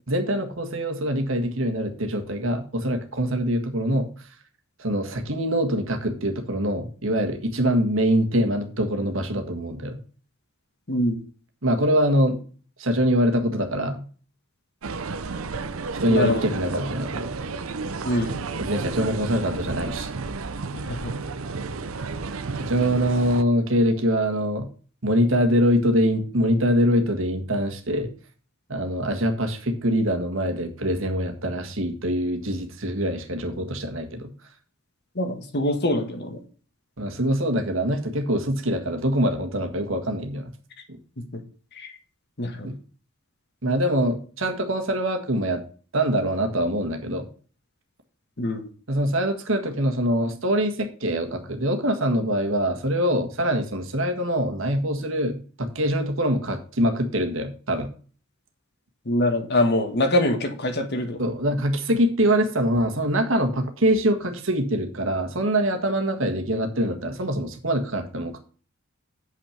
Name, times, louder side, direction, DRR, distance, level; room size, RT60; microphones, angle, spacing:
voice 1, 0.1-4.1 4.8-10.0 11.6-12.4 12.8-14.0 16.0-17.3 18.6-20.1 22.7-24.7 25.0-28.1 28.7-34.3 37.0-40.5 40.9-41.0 42.6-42.8 43.6-45.6 45.9-47.3 48.9-57.9 61.2-68.4, equal, 65° right, 5 dB, 1.6 m, -24 dB
voice 2, 10.9-11.2 16.1-16.6 18.0-18.4 20.7-21.1 35.1-36.4 41.7-41.9 42.4-42.7 48.4-48.6 59.0-61.2, left 1 dB, 55° left, 6 dB, 1.5 m, -24 dB
sound 1, 14.8-23.4, right 4 dB, 85° right, 0.7 m, -32 dB
7.8 x 5.8 x 5.8 m, 0.40 s
head